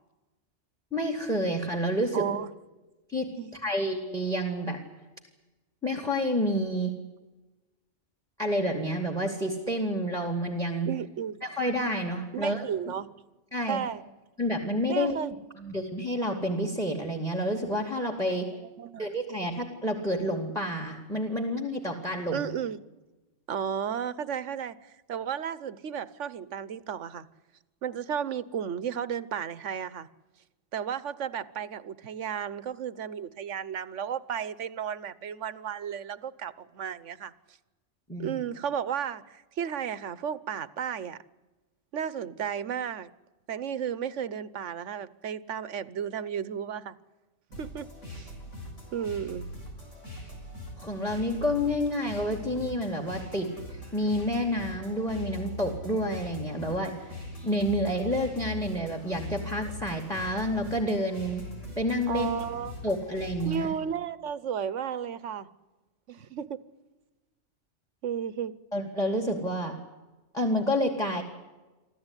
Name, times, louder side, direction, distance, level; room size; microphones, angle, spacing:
voice 1, 0.9-2.2 3.1-4.8 5.8-6.9 8.4-10.9 11.4-12.6 13.5-13.8 14.4-15.2 15.6-18.4 19.0-22.5 38.1-38.4 50.8-56.9 57.4-61.4 61.8-62.3 62.8-63.7 68.7-69.7 70.3-71.2, equal, 5° left, 2.5 m, -29 dB
voice 2, 2.1-2.5 3.4-3.5 10.8-11.4 12.3-13.1 13.7-14.0 14.9-15.3 18.2-19.1 22.3-22.8 23.5-24.8 25.1-27.3 27.8-30.1 30.7-37.3 38.2-41.2 41.9-43.1 43.5-46.9 47.6-48.3 48.9-49.4 62.1-62.8 63.4-65.5 66.1-66.6 68.0-68.6, right 8 dB, 80° right, 1.3 m, -33 dB
sound 1, 47.5-63.7, left 2 dB, 85° left, 6.6 m, -41 dB
26.0 x 14.5 x 9.8 m
omnidirectional pair, 1.2 m